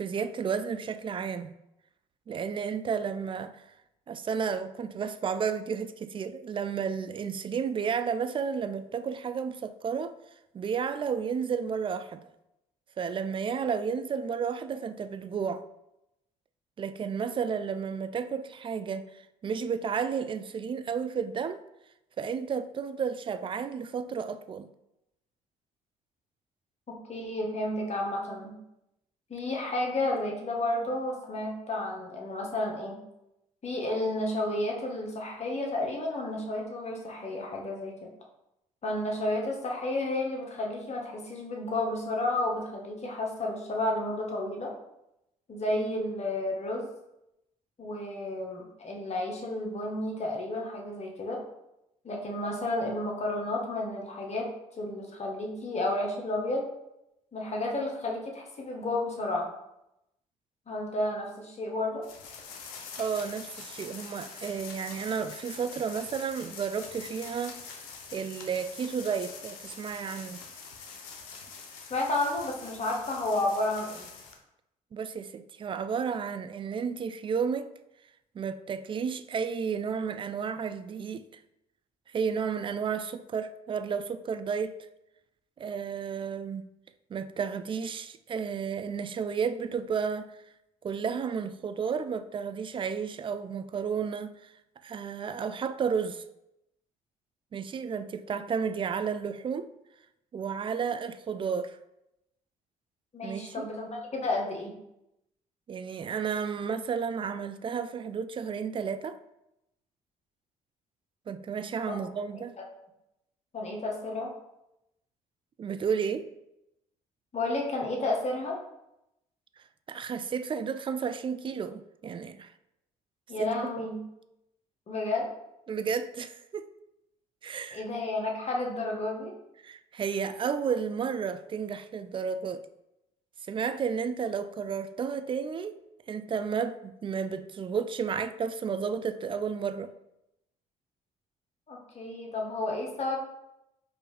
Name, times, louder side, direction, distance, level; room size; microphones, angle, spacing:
voice 1, 0.0-1.5 2.3-3.7 4.1-10.2 10.5-12.3 13.0-15.6 16.8-19.1 19.4-21.6 22.2-24.7 63.0-67.8 68.1-70.4 74.9-77.7 78.4-81.2 82.1-84.8 85.6-86.7 87.1-90.3 90.8-94.3 94.8-96.2 97.5-99.7 100.3-101.8 103.2-103.7 105.7-109.2 111.3-112.5 115.6-116.3 119.9-122.5 123.4-123.9 125.7-126.7 127.4-127.8 129.6-132.7 133.5-135.8 136.1-139.9, right 6 dB, 30° right, 0.3 m, -32 dB
voice 2, 26.9-28.5 29.3-33.0 33.6-38.1 38.8-44.7 45.5-46.9 47.8-51.4 52.0-54.5 54.7-56.6 57.3-59.5 60.7-62.0 71.9-74.1 103.1-104.7 111.9-112.0 113.5-114.3 117.3-118.6 123.3-124.0 124.9-125.3 127.7-129.4 141.7-143.2, left 2 dB, 35° left, 1.1 m, -31 dB
sound 1, 62.0-74.4, left 5 dB, 85° left, 0.5 m, -45 dB
4.4 x 2.6 x 3.3 m
hypercardioid pair, 55°, 18 cm